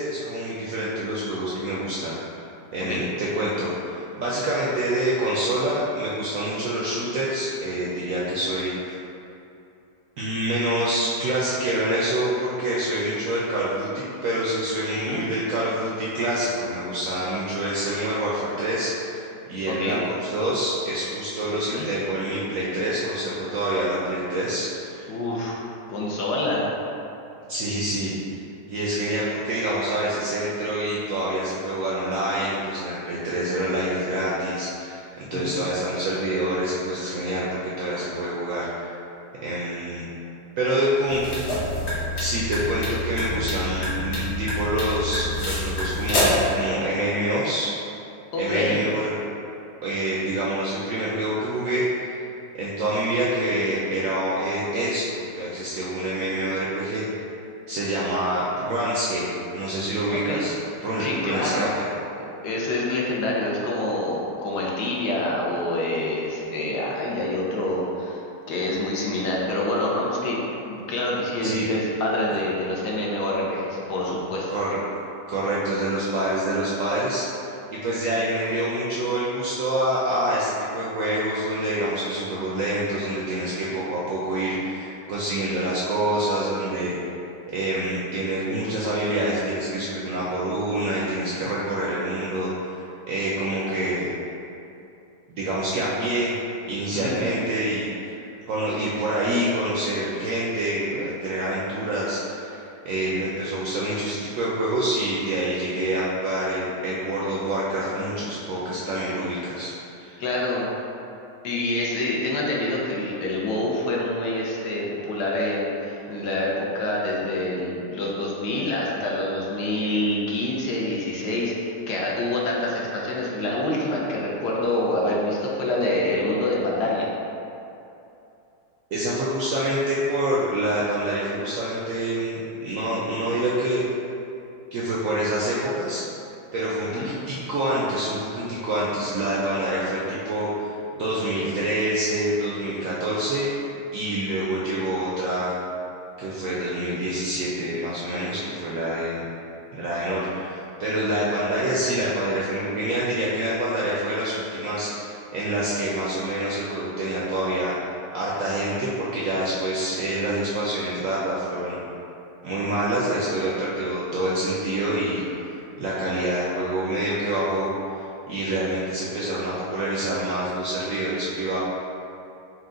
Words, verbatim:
Son muy diferentes los juegos que me gustan. Eh, te cuento, básicamente de consola me gustan mucho los shooters, eh, diría que soy menos clasiquero en eso porque soy mucho del Call of Duty, pero sí soy muy del Call of Duty clásico. Me gusta mucho ese Modern Warfare tres y el Ok. Black Ops dos, es justo los que tengo en mi Play tres, conservo todavía la Play tres. Uf, consola. Sí, sí, y es genial porque digamos a veces entro y todavía se puede jugar online, pues en el Play tres el online es gratis, entonces todavía están los servidores y pues es genial porque todavía se puede jugar. Em, pero de compu, sí te cuento que me gustan tipo los, los juegos como, como M M Os, Ok. M M O, eh, digamos el primer juego que jugué en toda mi vida que era eh, eso, que existe un MMORPG, se llama RuneScape, no sé si lo Ok. ubicas, Sí, Run- claro. RuneScape. Ese es legendario, es como, como el Tibia o este, ay, hay otro que es muy similar. Pero bueno, RuneScape, claro que sí, es, es Sí, padre de, de los MMORPGs, por supuesto. Cor- correcto, es de los padres de los padres. Y pues de ahí me dio mucho el gusto a, a este tipo de juegos donde digamos que son juegos lentos, donde tienes que poco a poco ir consiguiendo las cosas, donde em, tienes muchas habilidades y tienes que subir una por una y tienes que recorrer el mundo eh, como que digamos que a pie inicialmente y cono- ir por ahí, conocer gente, tener aventuras. Eh, me empezó a gustar mucho ese tipo de juegos y de ahí llegué a jugar el, el World of Warcraft mucho, supongo que ese también lo ubicas. Claro. Y ese, tengo entendido que el, el WoW fue muy este, popular en la época desde el- los dos mil hasta los dos mil quince, dieciséis, que ah, hubo tantas expansiones. La última que recuerdo haber visto fue la de El Mundo de Pandaria. Esa fue justamente por la de Pandaria, fue justamente, mm, no, no diría que, que fue por esas épocas, pero fue un Ujú. poquitico antes, un poquitico antes. La de Pandaria fue tipo dos mil trece, dos mil catorce y luego llegó otra que fue dos mil diecisiete más o menos, que fue la de Draenor. Pero la de Pandaria sí, la de Pandaria fue muy genial. Diría que la de Pandaria fue de las últimas en las que más o menos el juego tenía todavía harta gente, porque ya después eh, las expansiones, la verdad, fueron muy malas, la historia perdió todo el sentido y la calidad del juego medio que bajó y realmente se empezaron a popularizar más los servidores privados.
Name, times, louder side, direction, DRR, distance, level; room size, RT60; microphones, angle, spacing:
voice 1, 0.0-2.2 2.7-9.0 10.2-25.1 27.5-28.2 28.7-38.9 39.4-40.0 40.6-41.5 42.2-47.7 48.4-49.1 49.8-52.2 52.5-55.1 55.4-57.2 57.7-59.3 59.5-60.5 60.8-61.9 71.4-71.7 74.5-74.8 75.3-87.3 87.5-94.1 95.3-96.3 96.7-102.6 102.8-110.2 128.9-133.8 134.7-136.0 136.5-143.5 143.9-145.5 146.2-149.2 149.7-161.8 162.4-167.7 167.9-171.6, right 1 dB, 70° right, -6 dB, 0.7 m, -26 dB
voice 2, 19.7-20.0 21.7-21.9 25.1-25.6 25.9-26.7 35.3-35.6 48.3-48.8 60.1-60.4 61.0-61.7 62.4-68.2 68.5-70.4 70.7-74.6 96.9-97.2 110.2-110.7 111.4-127.1 136.9-137.1, left 1 dB, 75° left, -3 dB, 1.2 m, -26 dB
sound 1, 41.1-46.5, left 1 dB, 55° left, 1.2 m, -26 dB
4.4 x 2.3 x 3.7 m, 2.7 s
omnidirectional pair, 1.9 m